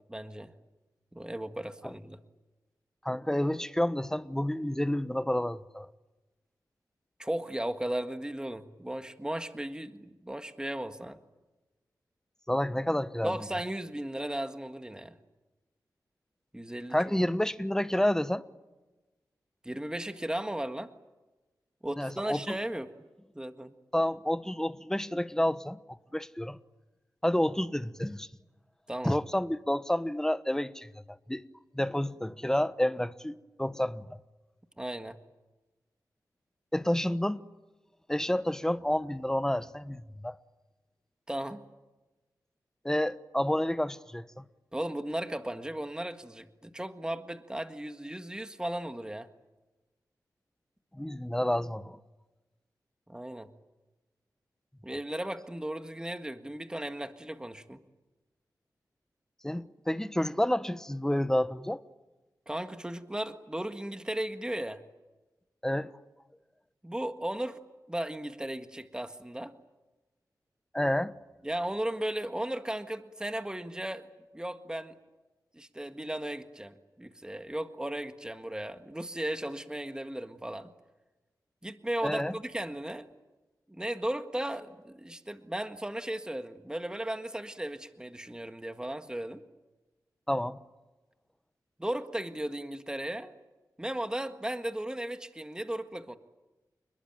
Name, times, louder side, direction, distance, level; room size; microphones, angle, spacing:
voice 1, 0.1-0.5 1.1-2.2 7.2-11.2 13.2-15.1 16.5-17.0 19.6-20.9 21.8-22.9 23.3-23.7 28.9-29.2 34.8-35.2 41.3-41.6 44.7-49.3 53.1-53.5 54.8-57.8 62.5-64.8 66.8-67.6 67.9-69.5 71.4-74.1 74.3-75.0 75.5-80.7 81.6-83.1 83.7-89.4 91.8-93.3 93.8-96.2, right 1 dB, 10° right, 1.7 m, -36 dB
voice 2, 3.0-5.9 12.5-13.4 16.9-18.4 22.0-22.6 23.9-25.8 26.1-26.6 27.2-28.3 29.0-30.9 31.3-31.4 31.7-34.2 36.7-37.4 38.1-40.4 42.8-44.4 50.9-52.0 59.4-61.8 65.6-65.9 70.7-71.1 82.0-82.3 90.3-90.6, left 1 dB, 5° left, 1.1 m, -29 dB
29.0 x 21.5 x 9.3 m
cardioid pair, 70°, 7 cm